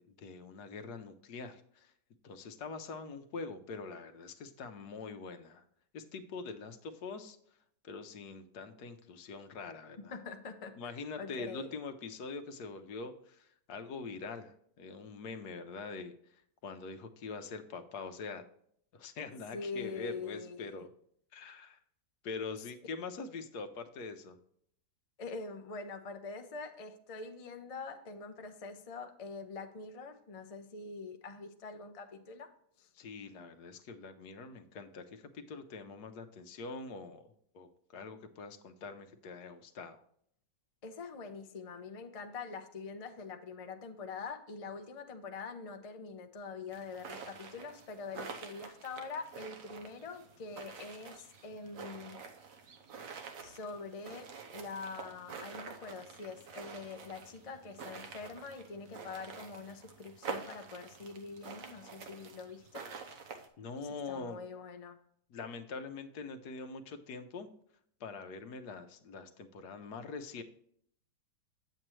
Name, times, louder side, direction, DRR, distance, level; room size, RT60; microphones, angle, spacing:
voice 1, 0.0-1.9 2.2-5.6 5.9-7.4 7.8-10.2 10.8-16.1 16.6-18.4 18.9-20.9 21.3-21.8 22.2-24.4 32.9-40.0 63.6-64.4 65.3-67.5 68.0-70.4, left 4 dB, 70° left, 8 dB, 1.3 m, -44 dB
voice 2, 10.1-10.8 11.2-11.7 19.5-20.8 25.2-32.5 32.8-32.9 40.8-52.2 53.4-62.8 64.1-65.0, left 4 dB, 45° left, 6 dB, 0.4 m, -44 dB
sound 1, 46.7-63.5, right 5 dB, 55° right, 1.3 m, -48 dB
8.8 x 7.9 x 3.1 m, 0.66 s
omnidirectional pair, 1.8 m